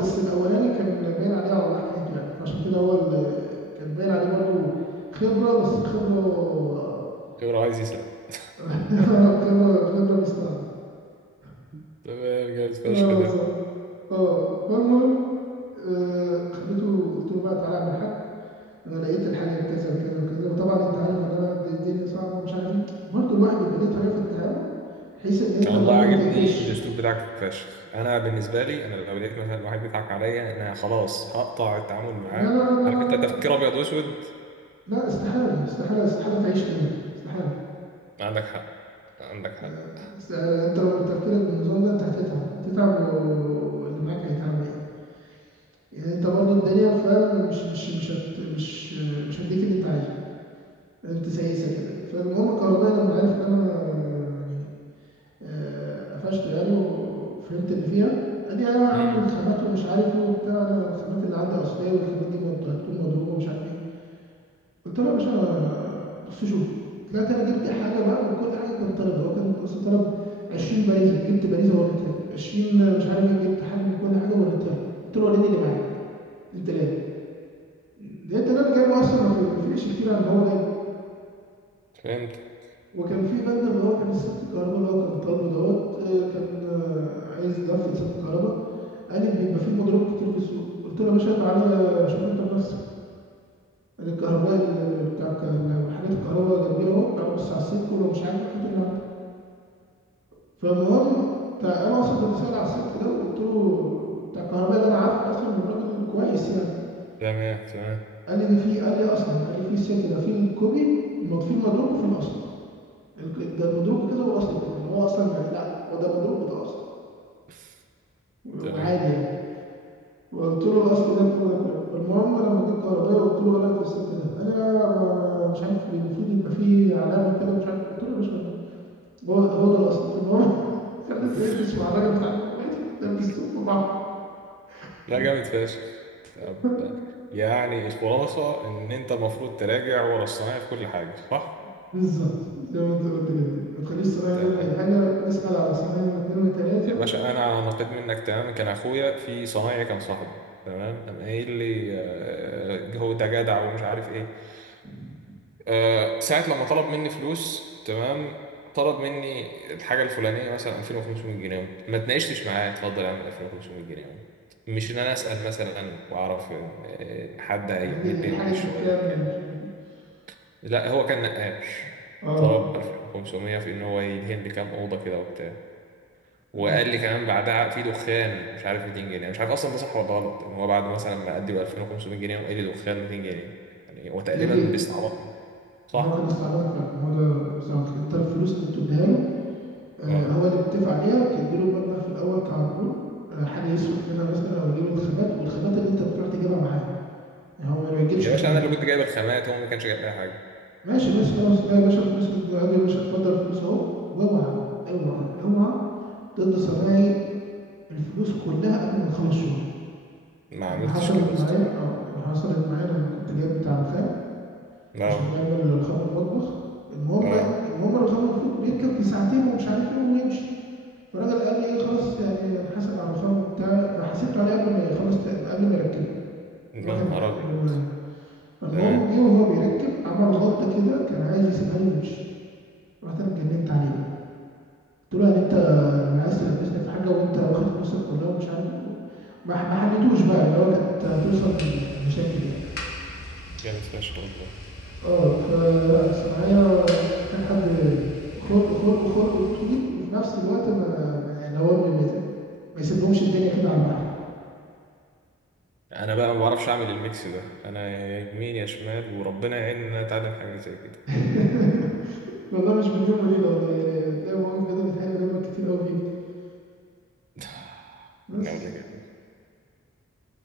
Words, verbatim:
بس الاولاني كان باين عليه على ناحيته يعني، عشان كده هو اللي كان باين عليه برضه خبره، بس خبره خبره عايز يسرق. خبره خبره مستعجل. تمام جامد فشخ اه ده. بالظبط. اه فالمهم آه، خليته قلت له بقى تعالى اعمل حاج، انا لقيت الحاجه كذا وكذا وكذا، وطبعا انت عارف ان انا الدنيا صعبه ومش عارف ايه، برضه الواحد بيبقى ليه طريقه في التعامل بحيث ان انت انا والله برضه ما عاجبني تقفش. الاسلوب بتاعك فشخ. انا بالنسبه لي انا لو لقيت مثلا واحد بيضحك عليا انا خلاص هقطع التعامل لا معاه. لا لا عارف انت لا تفكير ابيض واسود. لا استحاله استحاله استحاله تعيش تاني، استحاله. عندك حق، عندك حق. بس انت لو تفكيرك بالنظام ده انت هتتعب هتتعب واللي معاك هيتعب يعني. يعني انت برضه الدنيا فاهم، مش مش مش هت مش مش هديك اللي انت عايزه، انت سايسه كده. فالمهم الكهربائي لما عرف ان انا يعني آه، قفشت يعني وفهمت اللي فيها، قال لي انا امم. هعمل خامات ومش عارف ايه وبتاع، انا الخامات اللي عندي اصليه والخامات دي هتكون مضروبه ومش عارف ايه. قلت له يا باشا بص شوف، طلعت انا جبت حاجه بقى من كل حاجه كنت طالبها. هو كان اصلا طلب عشرين باريزه، جبت باريزه وريتها له، عشرين مش عارف ايه، جبت حاجه من كل حاجه وريتها له. قلت له وريني اللي معاك انت ليه؟ لقيت ان انا جايبه اصلا ما في- ما فرقش كتير عن هو جايبه. فهمت. وكان في بند اللي هو كان السبت الكهرباء اللي هو كان طالبه دوت آه، كان آه، عايز لفه سبت الكهرباء. قال لي بيبقى فيه مضروب كتير في السوق. قلت له يا باشا تعالى شوف انت بنفسك. الكهرباء اللي بتاع ك- حاجات الكهرباء جنبي اهو، تعالى بص على السلك ولو مش عاجبك هات اللي عندك. فالمهم بتاع انا اصلا كنت سائل على السلك ده وقلت له بتاع الكهرباء اللي انا عارفه اصلا من راجل كويس يعني. تمام تمام. قال لي ده في، قال لي اصلا قال لي في السلك ده في الكوبي المض- في المضروب وفي الاصل. الك- ده المضروب كده والاصل كده، يعني هو اصلا يعني لا هو ده مضروب وده اصل وعادي تمام. يعني. وقلت له الاصل ده الكوبي ده كله. فالمهم لما جيت كهربائي قلت له انا في السلك ده انا ما- مش عارف المفروض يبقى فيه علامه كده مش عارف. قلت له يا باشا هو هو ده الاصل. فالمهم خليته يلبس مع الراجل بتاع الكوبايات لبسته في بعض. لا جامد فشخ. طب يعني الخلاصة إن أنت المفروض تراجع ورا الصنايعي في كل حاجة، صح؟ بالظبط زي ما انت قلت كده، ما تخليش الصنايعي يعمل اي تمام. حاجه، اسال على صنايعي واثنين يا وثلاثه. باشا أنا على نقيض منك تماما، كان أخويا في صنايعي كان صاحبي، تمام، قام قايل لي آه، هو ده جدع ومش عارف إيه. آه، ساعة لما طلب مني فلوس، تمام، طلب مني الحاجة الفلانية مثلا ألفين وخمسمية جنيه، ما اتناقشتش معاه اتفضل اعمل ألفين وخمسمية جنيه. مش ان انا اسال مثلا واعرف آه، حد الحاجه دي هيمدني الحاجه دي شويه بكام كده. مش عارف ايه. لا هو كان نقاش. طلب اه. ألفين وخمسمية في ان هو يدهن لي كام اوضه كده وبتاع. وقال لي كمان بعدها في دخان مش عارف ميتين جنيه، مش عارف اصلا ده صح ولا غلط، ان هو بعد مثلا ما ادي له ألفين وخمسمية جنيه وقال لي دخان ميتين جنيه. يعني هو يا تقريبا ابني بيستعبطني. ما هو كان صح. استعباطك فعلا، ما هو ده استعباطك. انت الفلوس اللي بتديها له آه، اه. هو اللي بيتفق عليها، بتديله مبلغ في الاول كعربون، آه، حاجه يصرف منها مثلا او يجيب الخامات، والخامات اللي انت بتروح تجيبها معاه، يعني هو ما يا بيجيبش باشا انا اللي خامات. كنت جايب الخامات، هو ما كانش جايب اي حاجه. ماشي ماشي خلاص، لا يا باشا الفلوس اللي ادي يا باشا اتفضل الفلوس اهو. واوعى اوعى اوعى ضد صنايعي الفلوس كلها قبل ما تخلص شغل. ما يعني عملتش كده حصلت معايا الصراحه. اه يعني حصلت معايا لما كنت جايب بتاع رخام عشان اه. نعمل رخام المطبخ. المهم اه. المهم الرخام المفروض بيركب في ساعتين ومش عارف ايه ويمشي. فالراجل قال لي خلاص يعني حسب على الرقم بتاعي، فحسبته عليه قبل ما يخلص، قبل ما يركبه يا المكنه نهار اللي ابيض. معايا. تمام. فالمهم جه وهو بيركب عمل غلطه كده، كان عايز يسيبها لي ويمشي. رحت انا اتجننت عليه بقى. قلت له يعني انت يعني عايز تلبسني في حاجه وانت واخد فلوسك كلها ومش عارف ايه. ما ما حلتوش بقى، اللي هو كانت هتوصل لمشاكل يعني. جامد فشخ والله. اه فالصناعيه كان حد خلق خلق خلق طويل، وفي نفس الوقت ما ما- يعني هو ما ما يسيبهمش الدنيا كده على البحر. انا بقى ما بعرفش اعمل الميكس ده، انا يا يمين يا شمال، وربنا يعين ان انا اتعلم حاجه زي كده. والله مش من يوم وليله والله، يعني تلاقي مواقف كده بتحل دايما كتير قوي فيك. بس. يلا جامد.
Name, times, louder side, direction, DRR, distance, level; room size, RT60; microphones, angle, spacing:
voice 1, 0.0-4.7 5.1-7.0 8.6-10.6 12.9-13.5 14.1-15.2 15.7-18.1 18.8-24.6 25.2-26.8 32.3-33.4 34.9-36.9 37.2-37.5 39.6-44.8 45.9-50.0 51.0-54.7 55.4-58.1 58.4-63.8 64.9-66.6 67.1-70.1 70.5-74.8 75.1-75.8 76.5-76.9 78.0-80.6 82.9-88.5 89.1-92.8 94.0-98.9 100.6-101.3 101.6-106.7 108.3-110.9 111.2-112.3 113.1-116.7 118.4-119.2 120.3-128.5 129.2-130.6 131.1-132.7 133.0-133.8 134.7-134.9 135.1-135.2 136.6-136.7 141.9-147.0 154.8-155.1 167.9-169.6 172.2-172.5 176.5-176.7 184.3-184.6 185.9-189.2 190.0-193.0 193.3-196.8 197.6-198.8 200.8-203.8 204.1-205.7 206.4-207.1 207.9-209.6 210.7-214.1 215.0-216.5 216.9-220.4 221.1-226.1 226.8-227.8 228.6-232.2 233.0-234.0 235.1-239.0 239.4-242.6 245.0-248.0 248.4-252.3 252.7-254.0 261.1-262.2 262.5-266.0 268.3-268.5, right 1 dB, 70° right, -4 dB, 1.5 m, -23 dB
voice 2, 7.4-8.5 9.0-9.1 11.7-13.4 25.6-32.5 32.8-34.3 38.2-38.7 39.2-39.7 40.0-40.1 58.9-59.2 82.0-82.4 107.2-108.1 117.5-117.6 118.6-119.0 131.5-131.7 132.1-132.2 135.1-135.8 136.4-136.9 137.3-141.5 144.4-144.7 146.9-150.4 150.7-154.7 155.7-158.4 158.7-164.2 164.7-169.2 170.6-171.9 172.4-172.8 173.1-175.6 176.5-183.5 183.9-185.3 185.9-186.1 190.1-190.3 198.2-200.4 210.5-211.3 214.9-215.3 217.2-217.5 226.7-227.4 228.7-229.0 243.6-244.5 255.9-261.0 267.4-269.0, right 4 dB, 40° right, 8 dB, 0.3 m, -27 dB
sound 1, 241.0-249.8, left 1 dB, 50° left, 1.1 m, -38 dB
11.5 x 6.3 x 2.6 m, 2.2 s
head